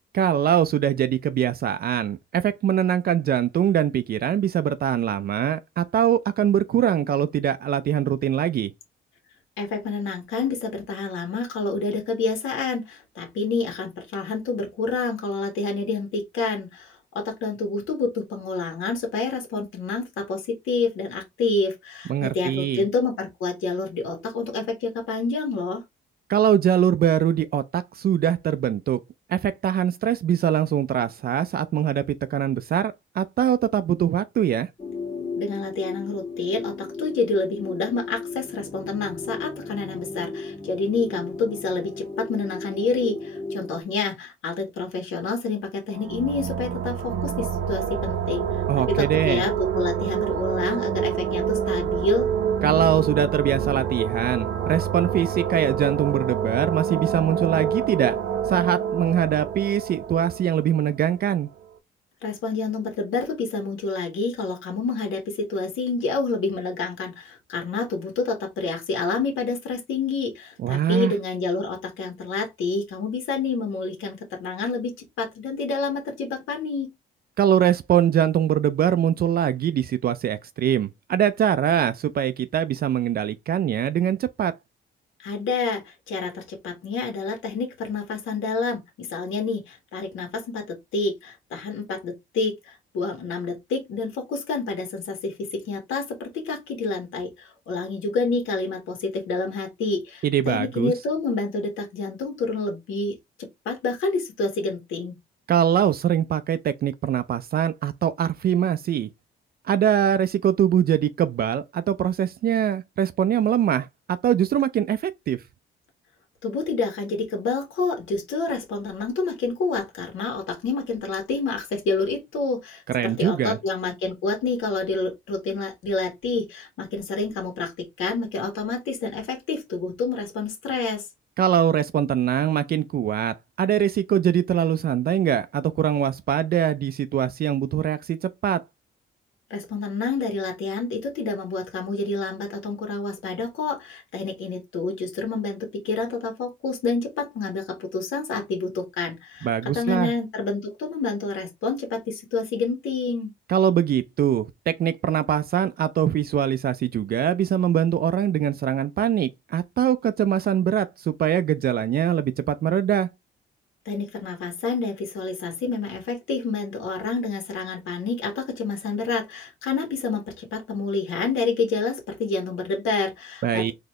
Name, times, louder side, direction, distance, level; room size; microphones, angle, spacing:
voice 1, 0.1-8.7 22.1-22.9 26.3-29.0 29.3-34.7 48.7-49.4 52.6-58.2 58.5-61.5 70.6-71.1 77.4-84.5 100.2-100.9 105.5-109.1 109.6-115.4 122.9-123.6 131.4-138.6 149.4-150.1 153.5-163.1 173.4-173.7, right 10 dB, 50° right, 0.4 m, -23 dB
voice 2, 9.6-25.8 35.4-48.4 49.0-52.3 62.2-76.9 85.2-105.1 116.4-131.0 139.5-153.3 163.8-173.7, left 4 dB, 80° left, 1.6 m, -28 dB
sound 1, 34.8-43.8, left 4 dB, 25° left, 1.6 m, -35 dB
sound 2, 45.9-61.4, right 8 dB, 85° right, 0.7 m, -27 dB
4.1 x 2.7 x 3.0 m
cardioid pair, 90°, 20 cm